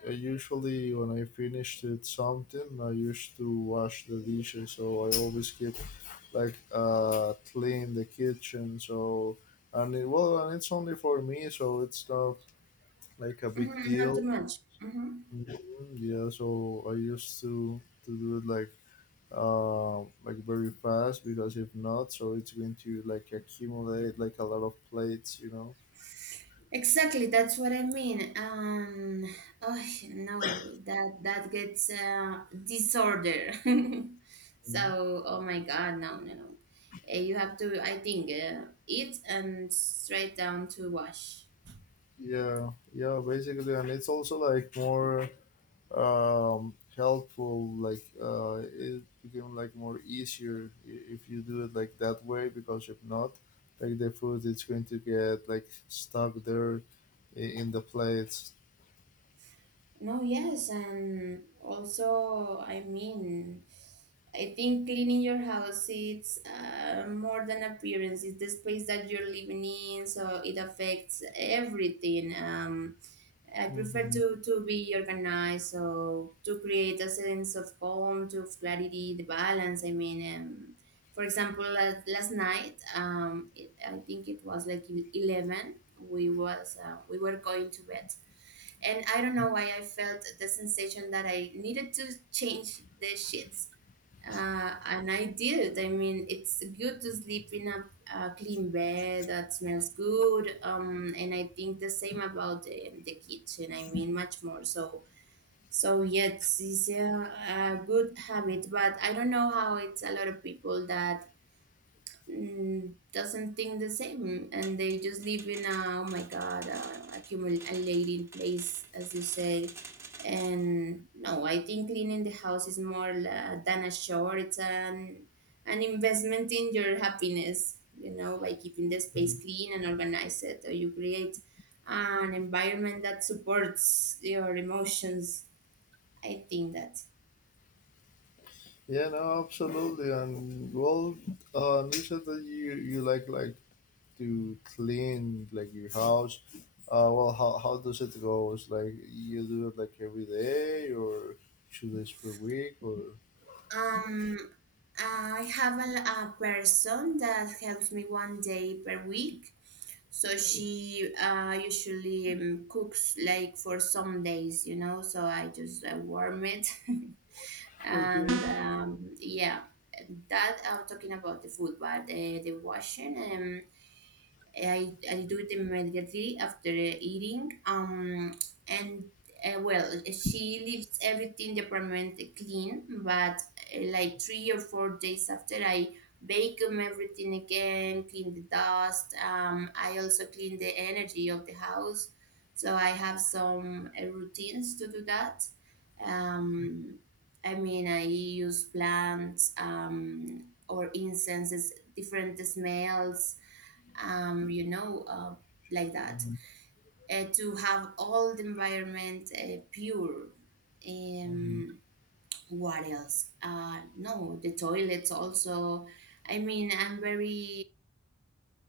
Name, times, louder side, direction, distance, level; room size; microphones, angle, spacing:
voice 1, 0.0-9.4 9.7-12.4 13.2-14.2 15.3-17.8 18.1-18.7 19.3-25.7 30.4-30.7 34.7-34.9 36.9-37.0 42.2-45.4 45.9-53.3 53.8-56.8 57.4-58.5 73.7-74.2 94.2-94.4 102.1-102.2 103.8-104.1 129.2-129.4 138.4-143.6 144.2-151.4 151.7-153.2 153.5-153.6 160.4-160.6 162.3-162.4 167.7-168.4 180.2-180.3 196.6-196.7 206.1-206.4 211.2-211.6, left 4 dB, 40° left, 0.4 m, -33 dB
voice 2, 13.6-15.3 26.0-26.5 26.7-34.5 34.7-36.6 37.0-41.8 60.0-63.6 64.3-72.9 73.5-80.7 81.2-88.1 88.5-93.5 94.2-105.0 105.7-111.3 112.1-119.7 120.2-125.3 125.6-127.7 127.9-131.4 131.9-135.4 136.2-136.9 153.7-154.5 154.9-159.5 159.9-173.7 174.0-174.1 174.5-192.1 192.6-195.5 196.0-197.0 197.4-205.4 205.7-206.6 207.1-210.3 210.8-211.8 212.3-217.6, right 4 dB, 60° right, 1.0 m, -33 dB
sound 1, 114.6-120.7, right 4 dB, 15° right, 1.8 m, -49 dB
sound 2, 168.3-168.8, right 4 dB, 85° right, 0.7 m, -33 dB
7.1 x 6.5 x 6.0 m
head